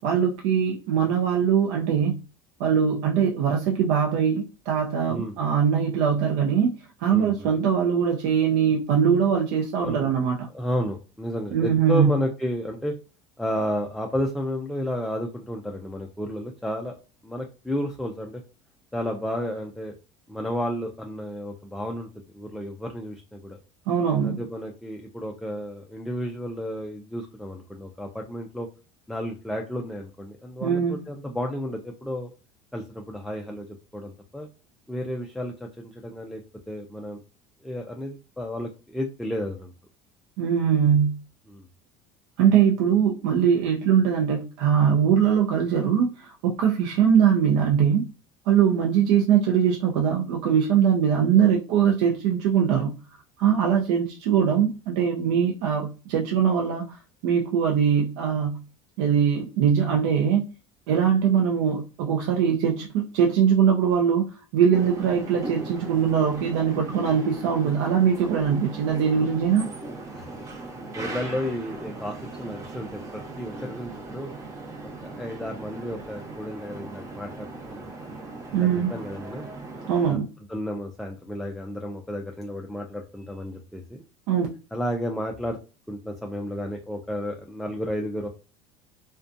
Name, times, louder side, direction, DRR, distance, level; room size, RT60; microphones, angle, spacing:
voice 1, 0.0-2.2 2.6-6.7 7.0-10.5 11.5-12.1 23.9-24.4 30.6-31.0 40.4-41.2 42.4-48.1 48.5-53.0 53.4-57.0 57.2-58.6 59.0-60.4 60.9-69.7 78.5-78.9 79.9-80.3 84.3-84.5, right 8 dB, 80° right, 1 dB, 0.5 m, -22 dB
voice 2, 7.1-7.5 9.8-10.1 10.5-12.9 13.4-17.0 17.2-18.4 18.9-19.9 20.3-23.6 24.2-28.7 29.1-32.3 32.7-33.7 33.9-34.5 34.9-36.4 36.7-37.2 37.6-39.7 41.5-41.7 70.1-70.3 70.9-74.3 74.8-78.1 78.5-79.5 80.0-80.2 80.5-84.0 84.7-85.6 85.9-88.3, equal, ahead, 1 dB, 0.3 m, -32 dB
sound 1, 64.7-80.1, right 2 dB, 20° right, 0.7 m, -38 dB
2.5 x 2.2 x 2.5 m, 0.32 s
supercardioid pair, 120°, 14 cm